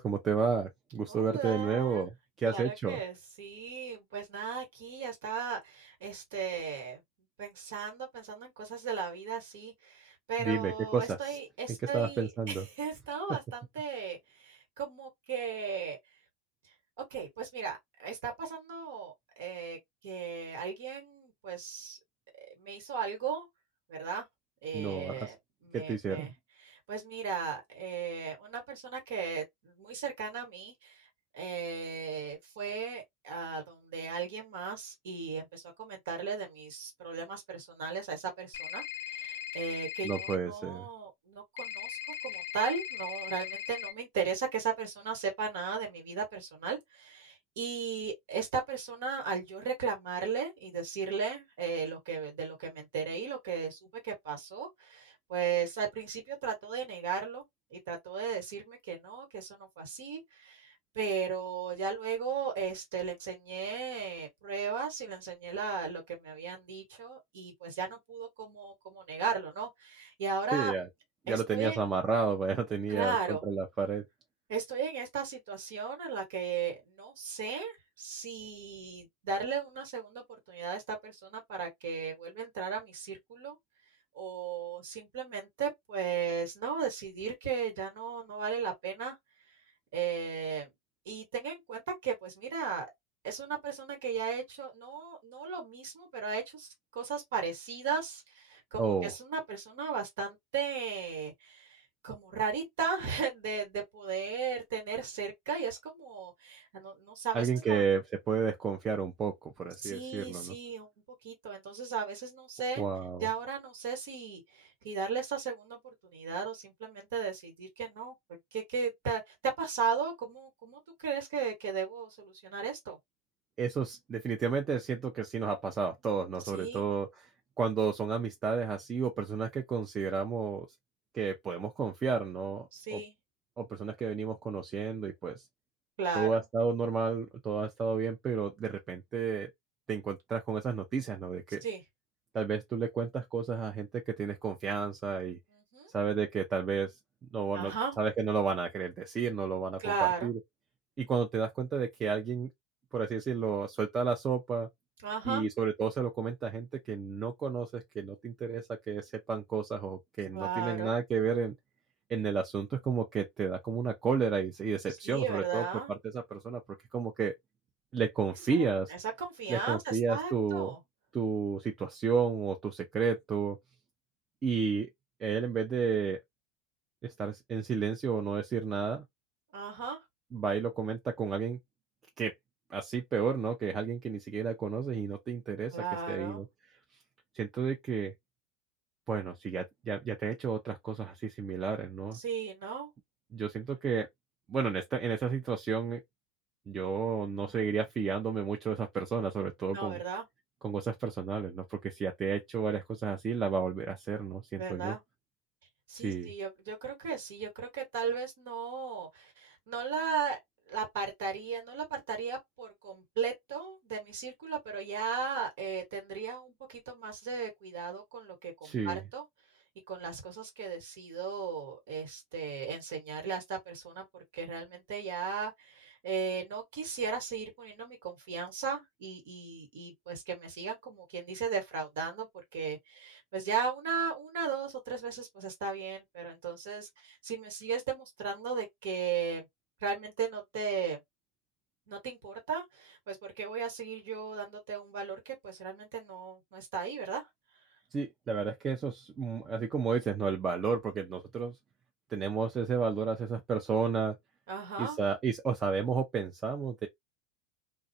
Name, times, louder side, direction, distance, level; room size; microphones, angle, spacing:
voice 1, 0.0-2.1 2.4-3.0 10.4-11.4 11.9-12.7 24.7-25.3 25.7-26.3 40.0-40.9 70.5-70.9 71.3-74.0 98.8-99.1 107.3-110.5 112.8-113.3 123.6-127.1 127.6-130.7 131.1-133.0 133.6-135.4 136.1-139.5 139.9-141.6 142.3-145.4 145.9-146.9 147.3-149.8 150.2-150.4 151.0-152.5 152.9-154.7 155.2-161.5 162.1-166.6 166.9-167.3 167.9-168.9 169.5-170.7 171.1-173.6 174.4-174.9 175.2-176.2 177.0-179.0 180.3-181.6 182.2-182.3 182.7-185.8 186.1-186.5 187.3-188.1 189.1-192.2 193.3-194.1 194.5-196.0 196.7-200.0 200.6-205.0 205.9-206.3 218.6-219.0 247.9-251.5 252.1-254.1 254.8-256.9, right 6 dB, 30° right, 0.5 m, -32 dB
voice 2, 1.1-2.1 2.5-7.0 7.4-16.0 17.1-19.8 20.0-22.0 22.6-23.5 23.9-24.2 24.6-25.4 25.6-26.3 26.6-31.1 31.3-53.8 54.0-57.4 57.7-70.7 71.3-71.9 72.9-73.4 74.5-83.6 84.1-89.2 89.9-90.7 91.1-92.8 93.2-107.8 109.8-110.9 111.2-112.8 113.2-118.1 118.5-123.0 126.4-126.9 132.7-133.1 136.0-136.4 141.6-141.8 145.5-145.9 147.5-148.0 149.8-150.3 155.0-155.4 160.3-161.0 164.9-165.9 168.5-170.8 179.5-180.0 185.7-186.4 192.1-192.9 199.7-200.2 204.6-205.0 205.9-210.4 210.7-219.2 219.9-224.0 224.3-239.5 239.8-241.0 241.9-247.3 254.5-255.0, right 6 dB, 75° right, 1.2 m, -36 dB
sound 1, 38.5-40.3 41.6-43.9, left 11 dB, 80° left, 0.4 m, -39 dB
2.3 x 2.0 x 2.7 m
hypercardioid pair, 105°, 0 cm